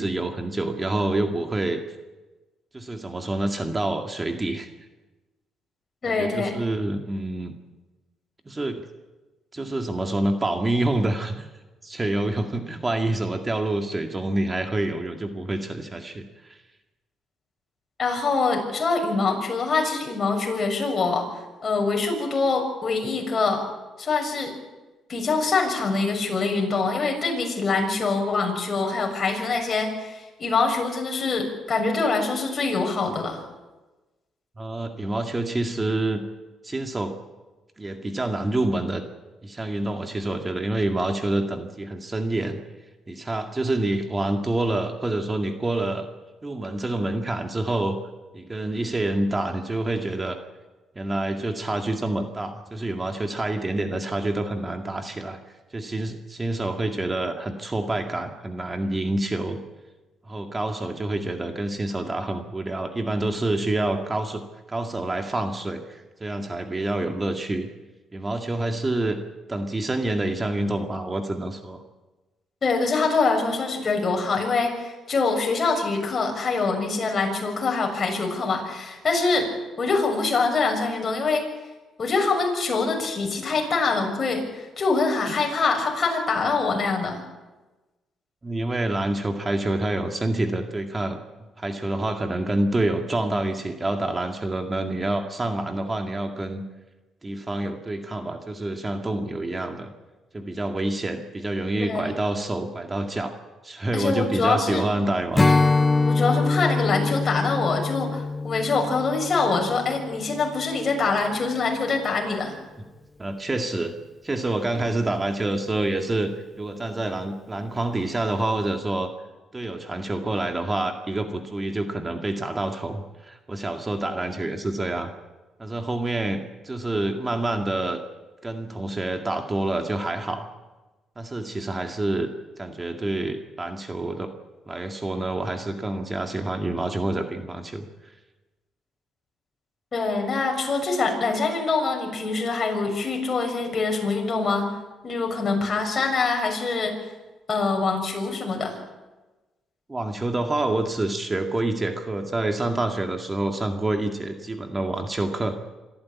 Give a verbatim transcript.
是游很久，然后又不会，就是怎么说呢，沉到水底，感觉就对对，是嗯，就是就是怎么说呢，保命用的学游泳，万一什么掉入水中，你还会游泳，就不会沉下去。然后说到羽毛球的话，其实羽毛球也是我呃为数不多唯一一个算是比较擅长的一个球类运动，因为对比起篮球、网球还有排球那些，羽毛球真的是感觉对我来说是最友好的了。呃，羽毛球其实新手也比较难入门的一项运动。我其实我觉得，因为羽毛球的等级很森严，你差就是你玩多了，或者说你过了入门这个门槛之后，你跟一些人打，你就会觉得原来就差距这么大，就是羽毛球差一点点的差距都很难打起来，就新新手会觉得很挫败感，很难赢球。然后高手就会觉得跟新手打很无聊，一般都是需要高手高手来放水，这样才比较有乐趣。羽毛球还是等级森严的一项运动吧，我只能说。对，可是它对我来说算是比较友好，因为就学校体育课，它有那些篮球课，还有排球课嘛。但是我就很不喜欢这两项运动，因为我觉得他们球的体积太大了，我会就我会很害怕，他怕他打到我那样的。因为篮球、排球它有身体的对抗，排球的话可能跟队友撞到一起，然后打篮球的呢，你要上篮的话，你要跟敌方有对抗吧，就是像斗牛一样的，就比较危险，比较容易拐对，到手、拐到脚，所以而且我我就比较喜主要是欢打羽毛球。我主要是怕那个篮球打到我，就我每次我朋友都会笑我说：“哎，你现在不是你在打篮球，是篮球在打你了。”呃，确实，确实，我刚开始打篮球的时候也是，如果站在篮篮筐底下的话，或者说队友传球过来的话，一个不注意就可能被砸到头。我小时候打篮球也是这样，但是后面就是慢慢的跟同学打多了就还好，但是其实还是感觉对篮球的来说呢，我还是更加喜欢羽毛球或者乒乓球。对，那除了这项两项运动呢，你平时还有去做一些别的什么运动吗？例如可能爬山啊，还是呃网球什么的？网球的话，我只学过一节课，在上大学的时候上过一节基本的网球课，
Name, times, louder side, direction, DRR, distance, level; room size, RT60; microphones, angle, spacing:
voice 1, 0.0-1.8 2.7-4.7 6.0-7.5 8.5-8.8 9.5-11.5 11.8-16.6 34.6-36.2 36.6-37.2 37.8-39.0 39.4-42.6 43.1-46.1 46.4-48.0 48.3-50.4 51.0-59.6 60.3-64.4 64.7-67.7 68.1-69.2 69.5-71.8 88.4-91.2 91.6-96.6 97.2-99.9 100.3-103.3 103.6-105.7 113.2-113.9 114.2-116.3 116.6-119.1 119.5-125.1 125.6-128.0 128.4-130.4 131.2-132.3 132.6-134.3 134.7-137.9 149.9-155.5, right 2 dB, 20° right, 4 dB, 2.1 m, -27 dB
voice 2, 6.0-6.5 18.0-21.3 21.6-23.6 24.0-24.5 25.1-33.4 72.6-79.5 79.8-81.4 82.0-87.2 101.8-102.1 103.9-104.9 106.0-112.6 139.9-144.7 145.0-147.0 147.5-148.8, left 4 dB, 40° left, 2 dB, 6.7 m, -24 dB
Strum, 105.3-110.8, left 3 dB, 20° left, 0.7 m, -24 dB
26.0 x 14.0 x 8.6 m, 1.2 s
cardioid pair, 90°, 0 cm